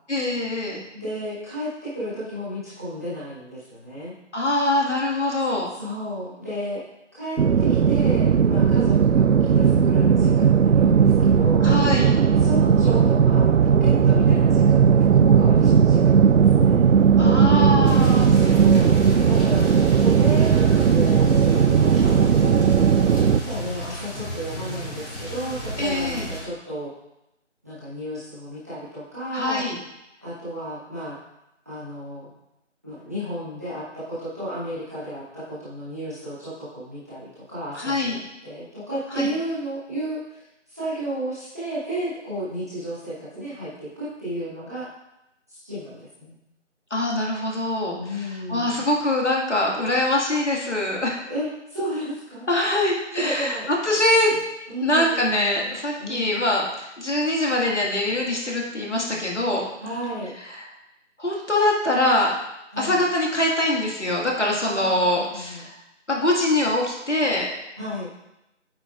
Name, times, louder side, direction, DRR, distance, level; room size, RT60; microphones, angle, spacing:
voice 1, 0.1-0.8 4.3-5.7 11.6-12.1 17.2-18.3 25.8-26.3 29.3-29.8 37.7-38.2 39.2-39.3 46.9-51.2 52.5-54.4 54.8-59.6 61.2-62.3 62.8-65.7 66.1-67.5, left 1 dB, 70° left, -1 dB, 2.1 m, -23 dB
voice 2, 0.9-4.1 5.7-6.8 7.1-11.7 12.4-16.8 18.3-19.0 19.3-22.2 23.1-26.9 27.6-29.6 30.2-31.2 31.6-32.3 32.8-44.9 45.5-46.3 47.9-48.8 51.3-52.5 53.1-53.7 54.7-55.5 56.0-56.5 59.8-60.3 62.7-63.0 64.6-65.6 67.8-68.1, equal, 15° right, -12 dB, 1.5 m, -33 dB
sound 1, 7.4-23.4, right 7 dB, 85° right, 0.5 m, -17 dB
sound 2, 17.8-26.4, equal, 10° left, 2.6 m, -32 dB
8.9 x 7.3 x 2.5 m, 0.88 s
figure-of-eight pair, 170°, 37 cm